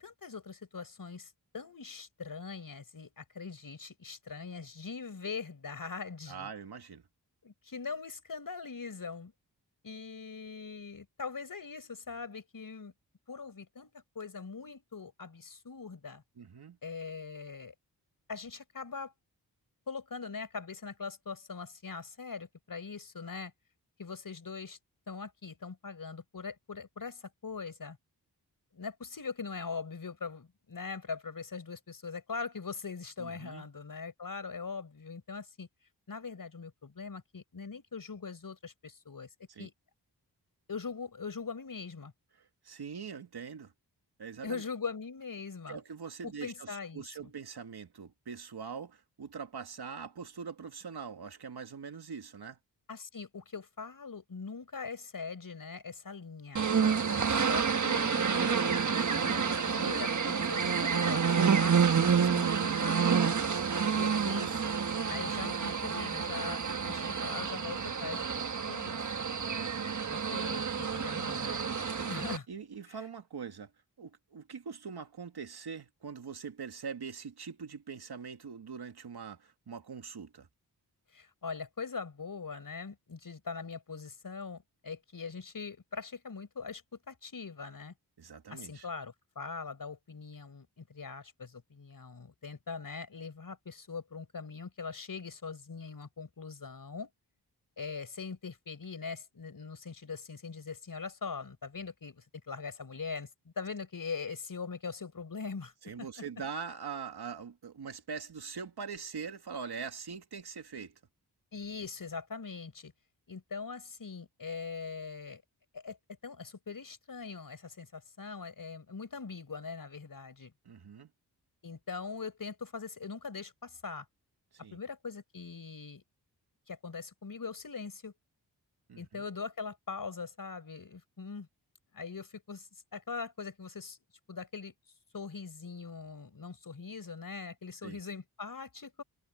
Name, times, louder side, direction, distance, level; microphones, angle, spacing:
voice 1, 0.0-6.5 7.4-9.3 9.8-12.9 13.3-16.2 16.8-17.7 18.3-19.1 19.9-23.5 24.0-24.8 25.1-28.0 28.7-35.7 36.1-39.3 39.6-39.7 40.7-42.1 44.4-45.8 46.4-47.2 52.9-56.6 57.3-63.4 64.0-64.7 65.1-69.0 70.0-71.7 72.1-72.5 81.1-87.9 88.5-97.1 97.8-105.7 106.0-106.2 111.5-112.9 113.3-115.4 115.7-116.0 116.2-120.5 121.6-124.1 124.7-126.0 126.7-128.1 129.0-131.5 131.9-134.0 134.3-134.7 135.1-139.0, left 5 dB, 55° left, 5.3 m, -42 dB
voice 2, 6.3-7.0 16.4-16.8 33.2-33.7 39.5-39.7 42.6-43.7 44.2-44.6 45.7-52.6 69.5-70.1 72.0-72.1 72.5-73.7 74.0-80.5 88.2-88.9 105.8-111.0 120.6-121.1 124.6-124.8 128.9-129.3 137.8-138.0, right 6 dB, 70° right, 2.5 m, -43 dB
sound 1, 56.6-72.4, right 6 dB, 45° right, 1.4 m, -29 dB
cardioid pair, 60°, 40 cm